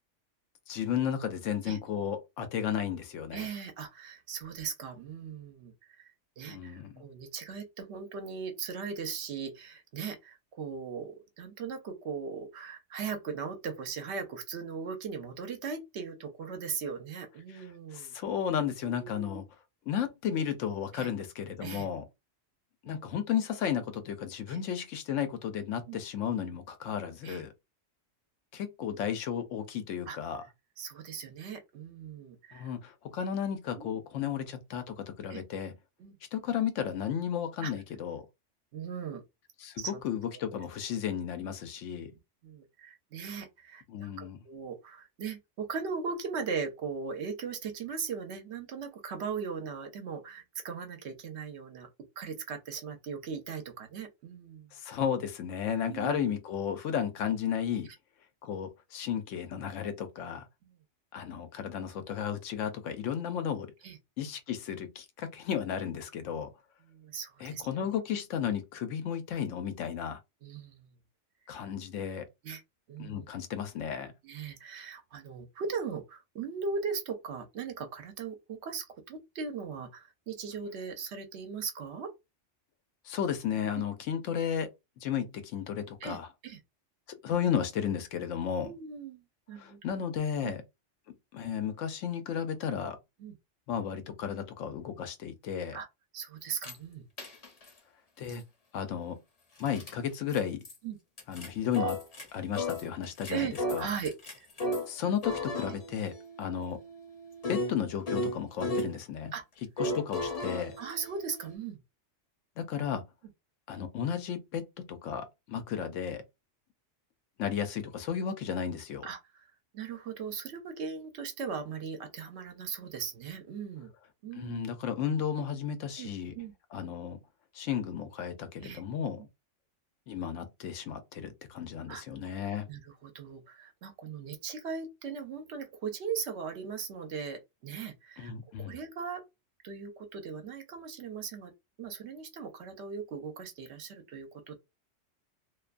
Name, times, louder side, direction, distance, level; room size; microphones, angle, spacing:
voice 1, 0.7-3.5 6.5-7.1 17.9-19.4 19.9-22.0 22.8-27.5 28.5-30.4 32.5-35.7 36.3-38.3 39.6-42.1 43.9-44.4 54.7-57.9 58.4-60.5 61.1-63.7 64.2-66.5 67.4-70.2 71.5-72.3 73.0-74.1 83.0-84.7 85.0-86.3 87.2-88.7 89.6-90.6 91.3-93.0 93.7-95.8 98.2-98.4 98.7-99.2 99.6-100.6 101.3-102.0 102.3-103.9 104.9-106.1 106.4-106.8 107.5-109.3 109.8-110.8 112.6-113.0 113.7-116.2 117.4-119.1 124.3-126.3 126.7-127.2 127.5-129.2 130.1-132.7 138.2-138.7, left 8 dB, 90° left, 1.0 m, -33 dB
voice 2, 3.3-18.1 18.8-19.4 20.9-21.1 21.6-21.9 22.8-23.1 24.5-24.6 25.9-26.0 27.2-27.4 30.1-30.2 30.8-32.7 33.8-34.0 35.3-35.4 36.0-36.2 37.6-37.7 38.7-39.2 39.8-40.0 42.0-51.9 52.2-54.7 55.8-56.4 60.6-60.8 63.8-64.0 66.8-67.7 70.4-71.0 72.4-72.6 72.9-73.3 74.2-82.1 83.7-83.8 86.0-86.6 88.6-90.0 90.4-90.5 93.2-93.4 95.7-95.9 96.1-97.0 100.8-101.0 103.3-104.5 109.3-109.4 110.8-111.8 119.0-119.5 119.7-123.9 124.2-124.7 126.0-126.5 128.6-128.8 131.9-132.0 132.7-138.3 138.6-139.2 139.6-141.5 141.8-144.6, right 6 dB, 70° right, 0.9 m, -39 dB
sound 1, 96.6-96.7 97.2-97.7 98.3-98.4 99.6-99.9 100.3-100.4 100.6-100.8 101.2-102.2 102.6-104.9 105.2-108.9 109.8-111.5, left 1 dB, 40° left, 0.7 m, -35 dB
2.5 x 2.2 x 2.4 m
omnidirectional pair, 1.2 m